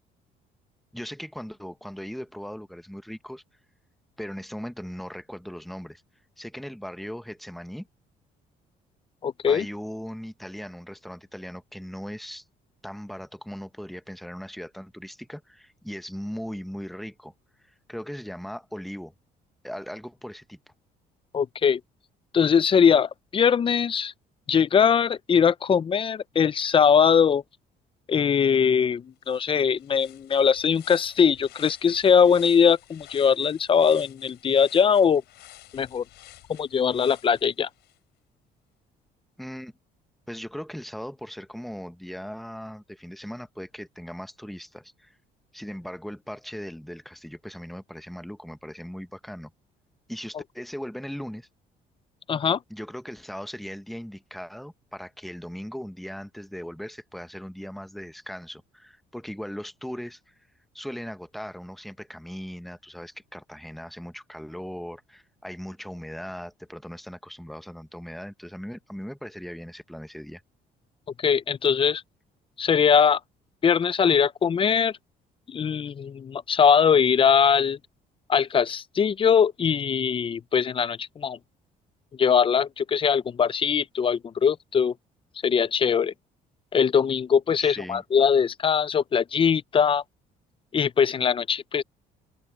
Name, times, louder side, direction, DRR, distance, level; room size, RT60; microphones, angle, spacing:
voice 1, 0.9-3.4 4.2-6.0 6.4-7.9 9.5-12.4 12.8-17.3 17.6-19.1 19.6-20.6 39.4-39.7 40.3-45.2 45.5-49.5 50.1-51.5 52.7-60.3 60.7-70.4 87.6-88.0, equal, ahead, 0.9 m, -38 dB
voice 2, 9.2-9.6 21.3-21.8 22.3-24.1 24.5-27.4 28.1-35.2 35.7-36.0 36.5-37.7 52.3-52.6 71.2-72.0 72.6-73.2 73.6-74.9 75.5-77.8 78.3-81.4 82.2-84.9 85.4-86.1 86.7-90.0 90.7-91.8, left 7 dB, 30° left, 0.6 m, -21 dB
sound 1, 28.8-28.9 29.2-38.0, left 15 dB, 75° left, 6.1 m, -51 dB
open air
cardioid pair, 110°, 17 cm